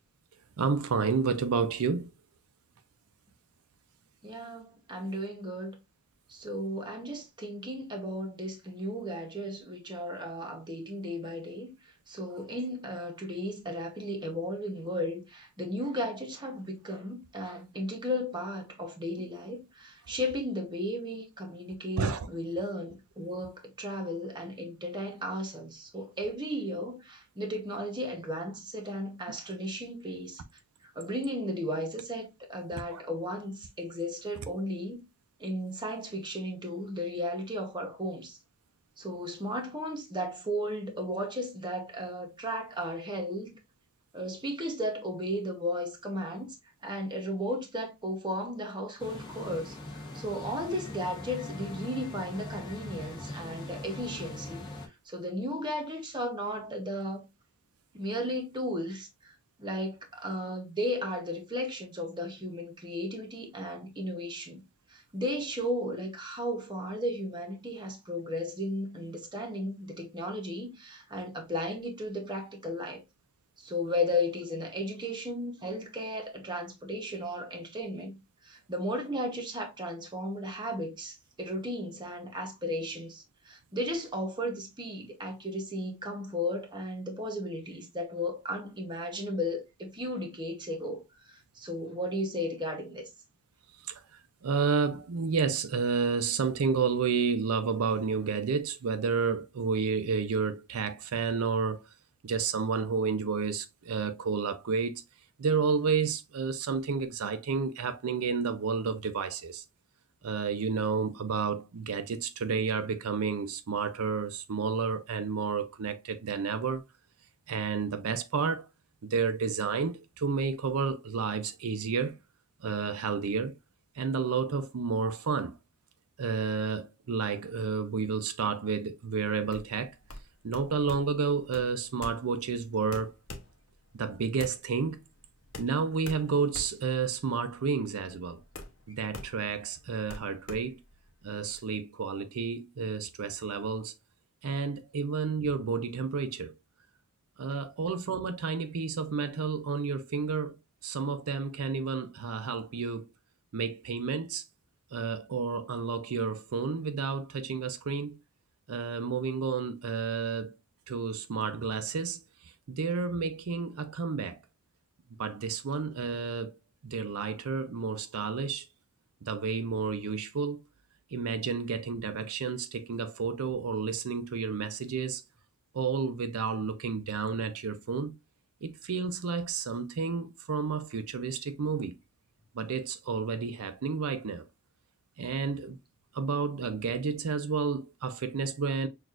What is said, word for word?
I'm fine. What about you? Yeah, I'm doing good. So I'm just thinking about these new gadgets which are uh, updating day by day. So in uh, today's rapidly evolving world, the new gadgets have become an integral part of daily life, shaping the way we communicate, we learn, work, travel, and entertain ourselves. So every year, the technology advances at an astonishing pace, uh, bringing the devices that, uh, that once existed only in science fiction into the reality of our homes. So, smartphones that fold, uh, watches that uh, track our health, uh, speakers that obey the voice commands, and uh, robots that perform the household chores. So, all these gadgets they redefine the convenience and uh, efficiency. So, the new gadgets are not the merely tools, like uh, they are the reflections of the human creativity and innovation. They show like how far the humanity has progressed in understanding the technology and applying it to the practical life. So whether it is in education, healthcare, transportation, or entertainment, the modern gadgets have transformed habits, routines, and aspirations. They just offer the speed, accuracy, comfort, and the possibilities that were unimaginable a few decades ago. So, what do you say regarding this? Uh, yes, uh, something all we love about new gadgets, whether we, uh, you're a tech fan or just someone who enjoys uh, cool upgrades, there always uh, something exciting happening in the world of devices. Uh, you know about gadgets today are becoming smarter, smaller, and more connected than ever. And the best part, they're designed to make our lives easier, uh, healthier, and a lot of more fun. Uh, like uh, we will start with wearable tech. Not a long ago, uh, smartwatches were the biggest thing. Now we have got uh, smart rings as well that tracks uh, heart rate, uh, sleep quality, uh, stress levels, and even your body temperature, uh, all from a tiny piece of metal on your finger. Some of them can even uh, help you make payments uh, or unlock your phone without touching a screen. Uh, moving on uh, to smart glasses, they're making a comeback, but this one, uh, they're lighter, more stylish, the way more useful. Imagine getting directions, taking a photo, or listening to your messages, all without looking down at your phone. It feels like something from a futuristic movie, but it's already happening right now. And about uh, gadgets as well, a fitness brand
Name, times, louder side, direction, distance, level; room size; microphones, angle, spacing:
voice 1, 0.6-2.1 22.0-22.3 32.9-33.0 93.9-94.0 94.4-101.9 102.2-105.0 105.4-109.6 110.2-116.8 117.5-118.6 119.0-122.1 122.6-123.5 124.0-125.5 126.2-129.9 130.4-133.1 133.9-135.0 135.6-138.4 138.9-140.8 141.2-143.9 144.4-146.5 147.4-150.6 150.8-153.1 153.5-154.4 154.9-158.2 158.7-160.5 160.9-162.2 162.7-164.4 165.2-166.5 166.8-168.7 169.2-170.6 171.1-175.2 175.7-178.2 178.6-181.9 182.5-184.5 185.2-185.8 186.1-188.9, right 5 dB, 85° right, 0.5 m, -31 dB
voice 2, 4.2-5.8 6.3-11.8 12.1-30.4 30.9-35.1 35.4-38.4 39.0-43.6 44.1-46.5 46.8-54.7 55.0-57.2 57.9-64.6 64.9-73.0 73.6-78.2 78.4-93.1, equal, 20° right, 0.9 m, -35 dB
sound 1, 49.0-54.9, left 2 dB, 20° left, 1.1 m, -41 dB
sound 2, 129.4-141.6, left 2 dB, 65° left, 0.8 m, -46 dB
6.0 x 2.5 x 2.4 m
head